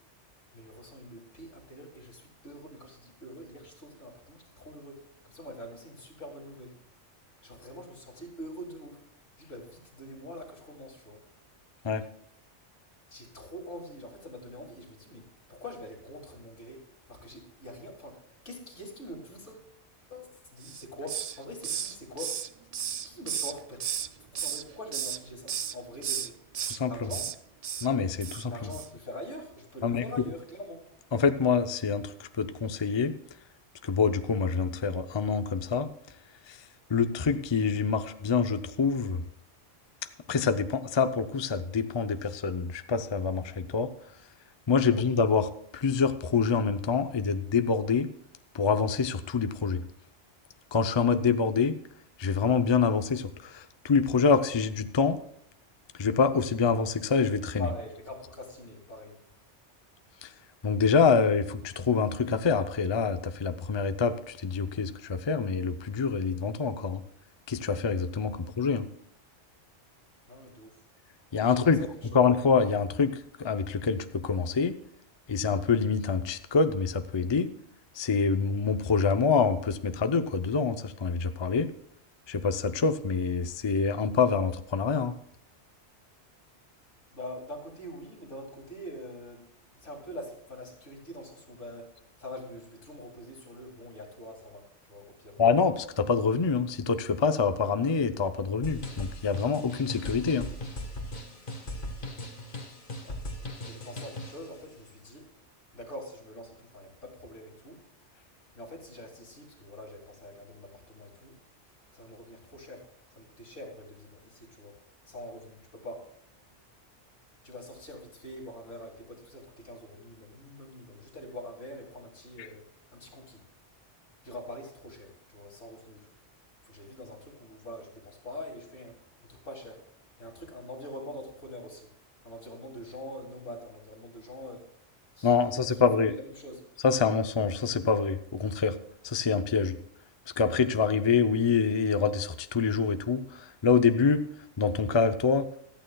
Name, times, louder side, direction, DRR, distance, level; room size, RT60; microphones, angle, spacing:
voice 1, 0.5-6.8 7.4-9.0 9.4-11.2 13.1-19.7 20.1-22.4 23.0-23.8 24.3-26.4 26.9-27.3 28.5-30.8 44.8-45.0 57.6-59.2 68.3-68.4 70.3-70.8 71.4-72.2 87.1-89.4 89.7-91.9 92.2-95.4 103.0-103.1 103.6-105.3 105.7-107.8 108.5-111.4 111.9-112.8 113.1-114.7 115.1-116.0 117.4-123.4 124.2-126.1 126.6-129.0 129.2-129.8 130.2-131.9 132.2-134.6 135.1-136.6, left 1 dB, 90° left, -1 dB, 3.1 m, -44 dB
Hiss, 20.6-21.4 21.6-24.1 24.4-25.2 25.5-25.7 26.0-26.8 27.1-27.4 27.6-27.9 28.2-28.4 28.7-28.9, right 8 dB, 70° right, 0.3 m, -33 dB
voice 2, 26.6-27.1 27.8-28.5 29.8-30.0 31.1-33.1 33.8-35.9 36.5-36.6 36.9-39.2 40.3-43.9 44.7-48.1 48.5-49.8 50.7-51.8 52.2-55.2 56.0-57.7 60.2-60.3 60.6-67.0 67.5-68.9 71.3-71.8 72.1-74.8 75.3-77.5 78.0-81.7 82.3-85.1 95.4-100.5 122.4-122.5 135.2-136.1 136.8-138.8 139.0-139.8 140.4-144.3 144.6-145.5, left 5 dB, 30° left, 9 dB, 0.5 m, -26 dB
sound 1, 98.6-104.5, left 1 dB, 45° left, 1.6 m, -38 dB
25.5 x 9.1 x 2.3 m, 0.70 s
omnidirectional pair, 1.2 m